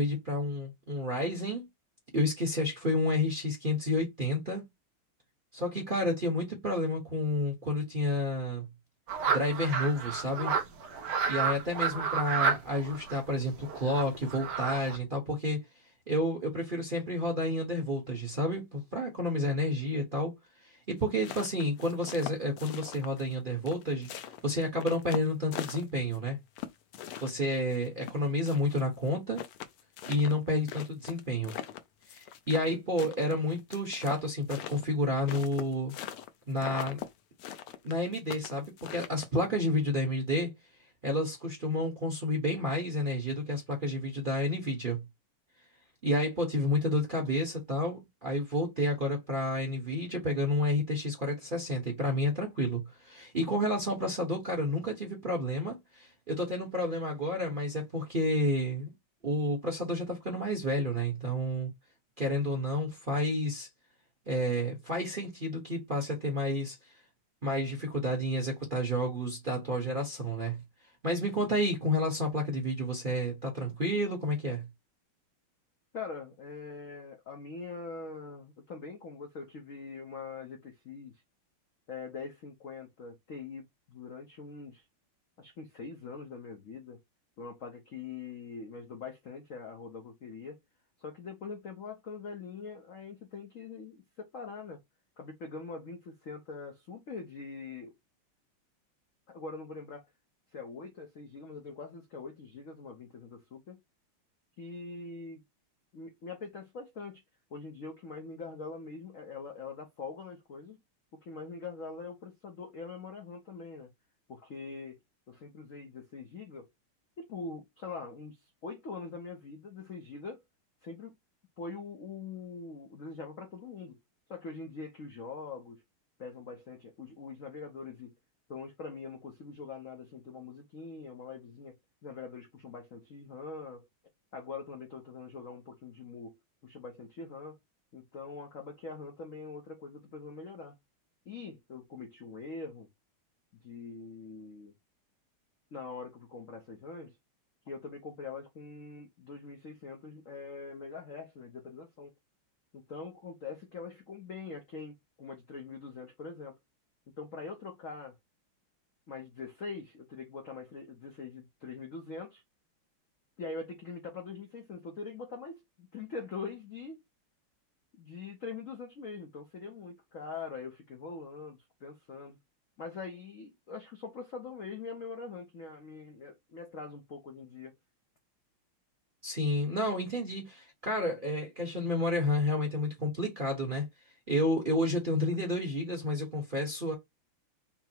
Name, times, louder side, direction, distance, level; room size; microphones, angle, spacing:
voice 1, 0.0-1.7 2.1-4.7 5.5-8.7 9.3-10.5 11.3-15.6 16.1-20.3 20.9-24.1 24.4-26.4 27.2-29.4 30.0-31.5 32.1-35.9 36.5-37.0 37.8-40.5 41.0-45.1 46.0-58.9 59.2-61.7 62.2-63.7 64.3-66.8 67.4-70.6 71.0-74.7 179.2-183.9 184.3-186.9, left 1 dB, 35° right, 0.9 m, -30 dB
sound 1, 9.1-15.0, right 6 dB, 60° right, 1.4 m, -31 dB
sound 2, 21.0-23.3 23.7-26.2 26.6-28.8 29.1-29.2 29.4-32.7 33.0-36.3 36.6-37.1 37.4-39.4, left 11 dB, 90° left, 1.6 m, -41 dB
voice 2, 75.9-81.1 81.9-84.9 85.4-87.0 87.4-90.6 91.0-94.8 95.2-97.9 99.3-100.1 100.5-103.8 104.6-105.4 105.9-107.2 107.5-110.8 111.2-113.9 114.3-115.0 115.3-116.7 117.2-120.4 120.8-121.2 121.6-124.0 124.3-125.8 126.2-128.1 128.5-131.8 132.0-133.9 134.3-136.4 136.6-137.6 137.9-140.8 141.3-142.9 143.6-144.7 145.7-147.2 147.7-152.1 152.7-156.6 157.2-158.2 159.1-162.4 163.4-167.0 168.0-172.4 172.8-177.7, left 4 dB, 65° left, 0.8 m, -43 dB
5.8 x 2.0 x 4.4 m
omnidirectional pair, 2.3 m